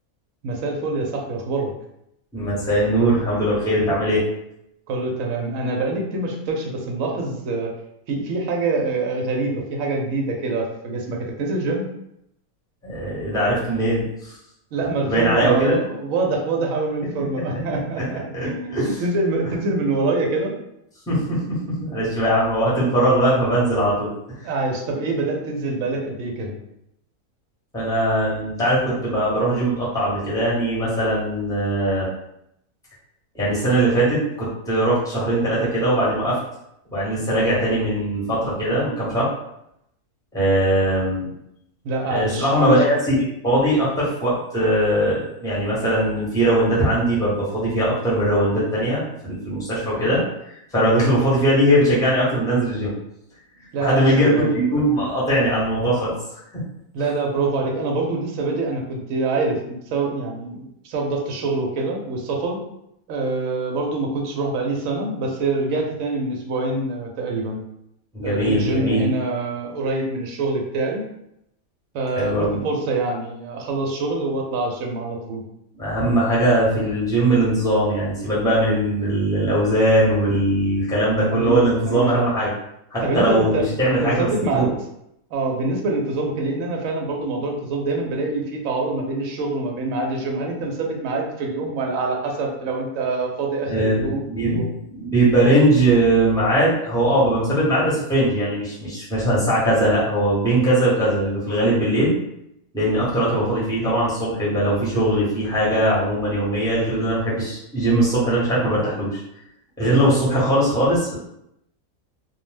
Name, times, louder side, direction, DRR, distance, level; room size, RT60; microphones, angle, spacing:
voice 1, 0.4-1.7 4.9-7.7 8.1-11.9 14.7-20.5 24.4-26.6 41.8-42.8 53.7-54.6 56.9-62.6 63.1-67.6 68.2-71.0 71.9-75.4 81.3-82.4 83.0-83.7 84.0-84.7 85.3-94.6 110.3-110.4, right 3 dB, 70° right, 0 dB, 0.9 m, -25 dB
voice 2, 2.3-4.2 12.8-14.3 15.1-15.8 17.5-17.6 18.0-18.1 18.3-19.0 21.1-24.1 27.7-32.1 33.3-36.4 36.9-39.3 40.3-41.3 42.0-52.9 53.8-54.3 54.5-56.1 56.5-56.6 68.1-69.0 72.1-72.6 75.7-82.5 82.9-84.3 84.5-84.7 93.7-102.1 102.7-109.2 109.8-111.1, right 1 dB, 5° left, -8 dB, 0.8 m, -20 dB
2.6 x 2.0 x 3.2 m, 0.79 s
omnidirectional pair, 1.5 m